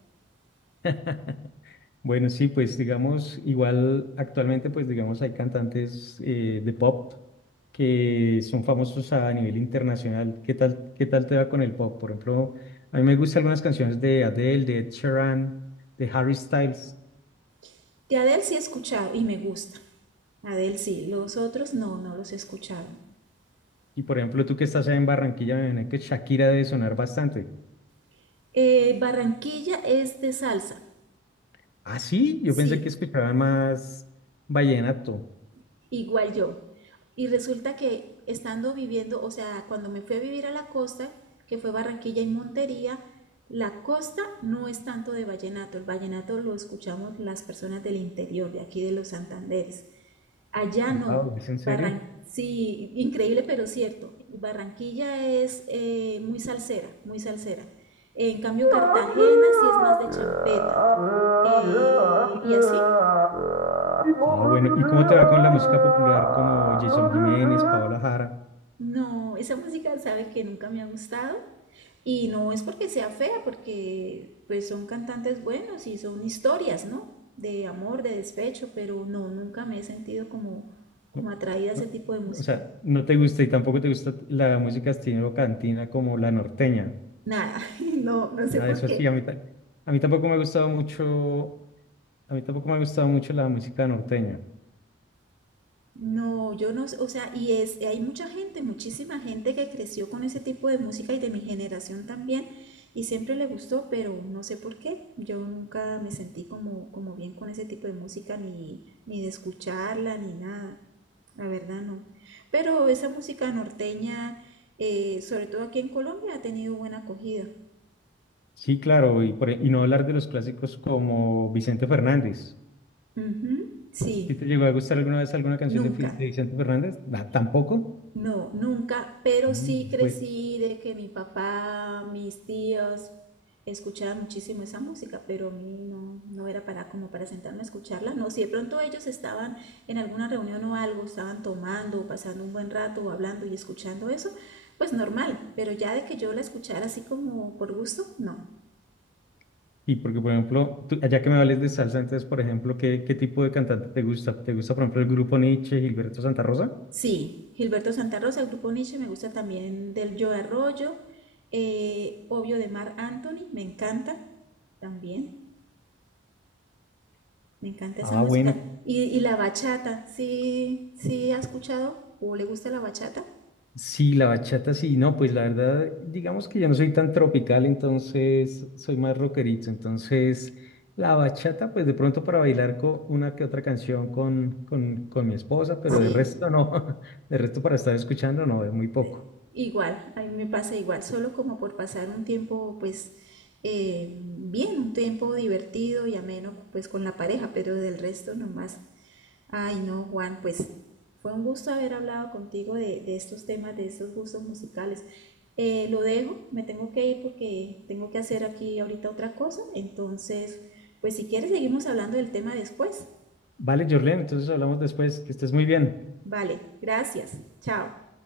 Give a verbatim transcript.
Bueno, sí, pues digamos, igual actualmente, pues digamos, hay cantantes eh, de pop que son famosos a nivel internacional. ¿Qué tal, qué tal te va con el pop? Por ejemplo, a mí me gustan algunas canciones de Adele, de Ed Sheeran, de Harry Styles. De Adele sí he escuchado y me gusta. Adele sí, los otros no, no los he escuchado. Y por ejemplo, tú que estás allá en Barranquilla, me imagino que Shakira debe sonar bastante. Eh, Barranquilla es de salsa, Ah, sí, yo pensé que sí, escuchaban más vallenato. igual yo. Y resulta que estando viviendo, o sea, cuando me fui a vivir a la costa, que fue Barranquilla y Montería, la costa no es tanto de vallenato, el vallenato lo escuchamos las personas del interior, de aquí de los Santanderes. Allá no, Wow, ¿es en serio? Barran sí, increíble pero cierto, Barranquilla es eh, muy salsera, muy salsera. En cambio Cartagena sí es más de champeta. Eh, y así. Ah, bueno, ¿y cómo te va con la música popular como Jason Jiménez, Paola Jara? No, esa música sabe que nunca me ha gustado y no es porque sea fea, porque pues son cantantes buenos y son historias, ¿no? De amor, de despecho, pero no, nunca me he sentido como, como No, atraída a ese no, tipo de o música. sea, no te gusta y tampoco te gusta la música estilo cantina como la norteña. Nada, no, no sé Ah, por eso sí, a mí, qué. ta- a mí tampoco me ha gustado mucho, a mí tampoco me ha gustado mucho la música norteña. No, yo no sé, o sea, y es, hay mucha gente, muchísima gente que creció con ese tipo de música y de mi generación también, y siempre le gustó, pero no sé por qué. Yo nunca me sentí como, como bien con ese tipo de música, ni, ni de escucharla, ni nada. La verdad no. Pero esa música norteña, eh, sobre todo aquí en Colombia, ha tenido buena acogida. Sí, claro, y, por e- y no hablar de los clásicos como Vicente Fernández. Ujú, ¿Sí te sí, llegó a gustar alguna vez alguna canción de, Fi- nunca. de Vicente Fernández? Ah, ¿tampoco? No, nunca, pero sí Mm, pues, crecí de que mi papá, mis tíos escuchaban muchísimo esa música, pero a mí no, no era para como para sentarme a escucharla. No, si de pronto ellos estaban en alguna reunión o algo, estaban tomando o pasando un buen rato o hablando y escuchando eso, pues normal, pero ya de que yo la escuchara así como por gusto, no. y porque, por ejemplo, tú- ya que me hables de salsa, entonces, por ejemplo, ¿qué, qué tipo de cantante te gusta? ¿Te gusta, por ejemplo, el grupo Nietzsche, Gilberto Santa Rosa? Sí, Gilberto Santa Rosa, el grupo Nietzsche, me gusta también del Joe Arroyo, eh, obvio de Mar Anthony, me encanta también. Me encanta esa Ah, música. bueno. Y, y la bachata, ¿sí, sí ha escuchado o le gusta la bachata? Sí, la bachata sí, no, pues la verdad, digamos que yo no soy tan tropical, entonces soy más rockerito, entonces la bachata, pues de pronto para bailar con una que otra canción con, con, con mi esposa, pero de resto Sí, no, de resto para estar escuchando no, es muy poco. igual, a mí me pasa igual, solo como por pasar un tiempo, pues, eh, bien, un tiempo divertido y ameno, pues, con la pareja, pero del resto nomás. Ay, no, Juan, pues, fue un gusto haber hablado contigo de, de estos temas, de estos gustos musicales. Eh, lo dejo, me tengo que ir porque tengo que hacer aquí ahorita otra cosa, entonces, pues, si quieres, seguimos hablando del tema después. Vale, Jorlen, entonces hablamos después, que estés muy bien. Vale, gracias. Chao.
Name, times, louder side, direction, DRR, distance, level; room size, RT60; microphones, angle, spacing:
voice 1, 0.8-1.5 2.0-7.0 7.8-12.5 12.9-15.5 16.0-16.9 24.0-27.5 31.9-33.8 34.5-35.2 50.9-51.9 64.2-68.3 81.1-81.2 81.8-81.9 82.2-86.9 88.6-89.2 89.9-91.5 92.3-94.4 118.6-122.4 124.3-127.9 129.5-129.7 130.0-130.1 149.9-156.7 168.0-168.6 173.8-178.6 178.9-180.5 181.0-187.0 187.3-189.2 213.6-216.0, left 3 dB, 55° left, 12 dB, 0.6 m, -24 dB
voice 2, 18.1-19.8 20.4-22.9 28.5-30.8 32.7-32.9 35.9-36.6 37.2-38.0 38.3-41.1 41.5-43.0 43.5-49.8 50.5-51.2 51.6-52.0 52.3-57.7 58.1-60.8 61.4-62.9 68.8-71.4 71.7-77.1 77.4-80.6 81.2-82.6 87.3-89.0 96.0-108.8 109.1-110.8 111.4-114.3 114.8-117.5 123.2-123.7 123.9-124.3 125.7-126.2 128.1-133.1 133.7-148.4 157.0-161.0 161.5-164.2 164.8-165.3 167.6-168.6 168.9-173.3 185.9-186.3 189.0-189.1 189.5-198.8 199.2-200.7 201.2-205.3 205.6-213.0 216.3-217.9, right 3 dB, 85° right, 10 dB, 0.7 m, -29 dB
sound 1, 58.6-67.8, right 2 dB, 35° right, 1.3 m, -20 dB
19.5 x 8.2 x 5.5 m, 0.92 s
head